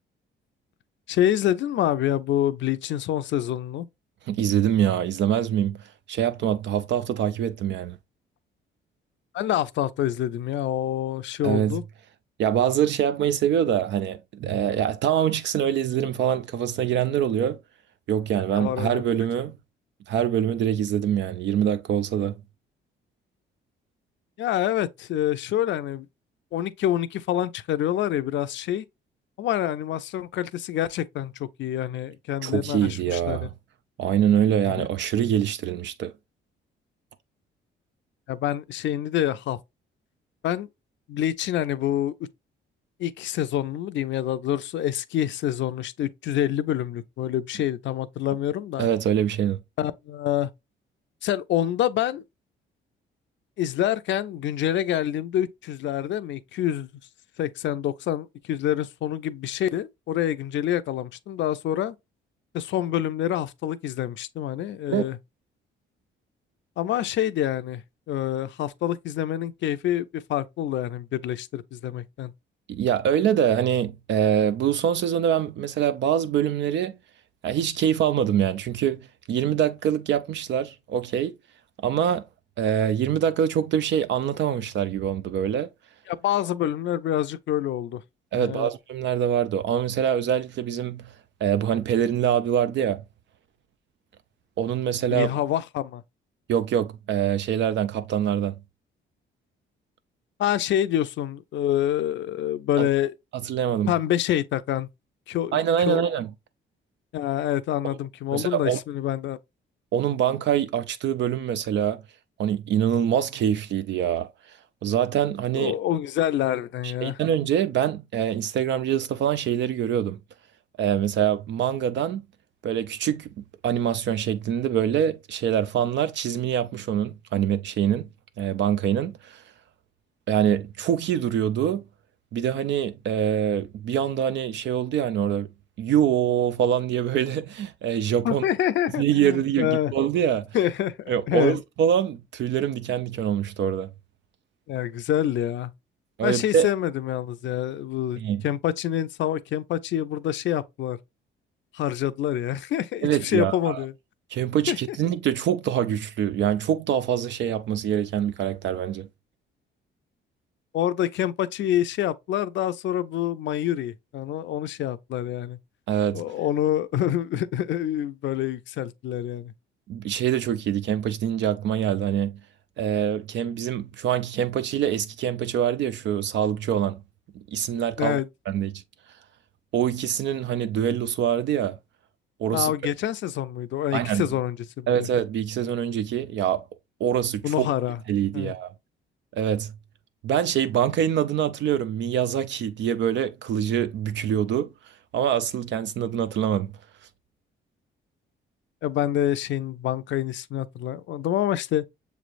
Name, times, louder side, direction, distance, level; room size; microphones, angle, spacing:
voice 1, 1.1-3.9 9.3-11.8 18.6-19.0 24.4-26.1 26.5-28.8 29.4-33.5 34.8-34.9 38.3-39.6 40.4-40.7 41.1-42.1 43.0-48.9 49.8-50.5 51.2-52.2 53.6-56.9 57.4-61.9 62.5-65.2 66.8-67.8 68.1-72.3 86.1-88.0 88.3-88.7 95.1-96.0 100.4-103.1 103.9-104.9 105.3-105.6 105.9-106.0 107.1-109.4 115.5-117.2 138.2-139.9 140.5-141.6 144.7-145.7 146.2-151.0 151.7-153.9 154.7-155.0 160.7-165.6 166.1-169.5 178.0-178.3 182.5-185.1 187.4-188.0 188.3-188.5 198.8-201.8, left 11 dB, 65° left, 0.5 m, -26 dB
voice 2, 4.3-8.0 11.4-11.8 12.4-17.6 18.1-19.5 20.1-22.4 32.4-33.5 34.0-36.1 48.8-49.6 64.9-65.1 72.7-76.9 77.4-79.0 79.3-81.3 81.8-82.2 82.6-85.7 88.3-91.1 91.4-93.0 94.6-95.3 96.5-98.5 102.8-102.9 103.4-103.9 105.5-106.3 108.3-108.8 109.9-112.0 112.4-114.6 114.8-115.8 116.8-120.2 120.8-122.2 122.6-128.1 128.4-129.4 130.3-131.8 132.3-135.5 135.8-138.4 139.0-140.5 141.1-143.9 146.2-146.7 148.2-148.4 153.0-153.8 154.3-159.1 165.9-166.2 169.9-172.4 172.8-177.0 177.3-178.2 178.5-178.8 179.7-181.8 182.4-182.7 183.9-184.2 184.9-186.6 187.0-187.7 188.1-188.7 189.3-189.7 190.2-194.7 195.1-196.7, right 9 dB, 65° right, 0.4 m, -24 dB
6.7 x 3.1 x 2.5 m
cardioid pair, 90°, 20 cm